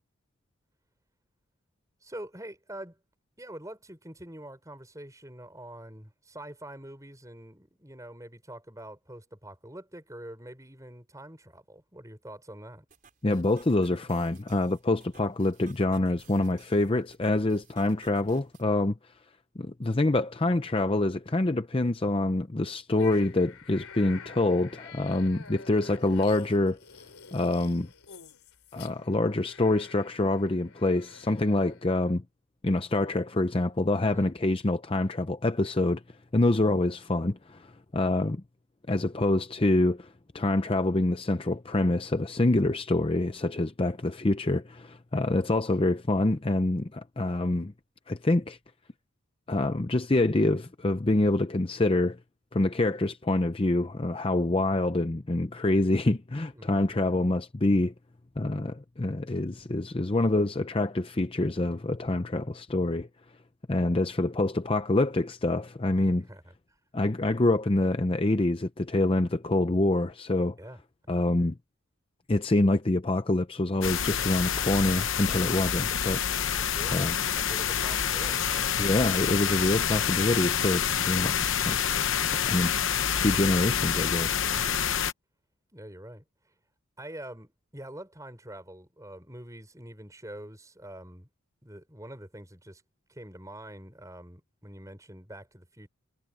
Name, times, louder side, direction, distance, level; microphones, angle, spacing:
voice 1, 2.0-3.0 3.4-12.9 34.1-34.3 56.5-56.9 66.3-66.5 70.6-71.1 74.2-74.4 76.6-77.0 77.3-79.0 84.4-84.8 85.7-86.2 87.0-91.3 91.6-92.8 93.1-95.9, right 1 dB, 15° right, 5.9 m, -45 dB
sound 1, 12.9-18.7, right 6 dB, 40° right, 4.9 m, -58 dB
voice 2, 13.2-18.9 19.6-26.8 27.3-27.9 28.7-32.2 32.6-36.0 36.3-38.4 38.9-40.1 40.3-47.7 48.1-48.6 49.5-52.2 52.5-57.9 58.4-63.1 63.7-66.3 66.9-70.6 71.1-71.5 72.3-76.6 76.9-77.2 78.8-81.3 81.7-81.8 82.3-82.7 83.2-84.4, left 2 dB, 25° left, 0.6 m, -26 dB
sound 2, 22.9-32.1, left 6 dB, 85° left, 3.1 m, -48 dB
sound 3, 73.8-85.1, left 8 dB, 60° left, 0.9 m, -27 dB
head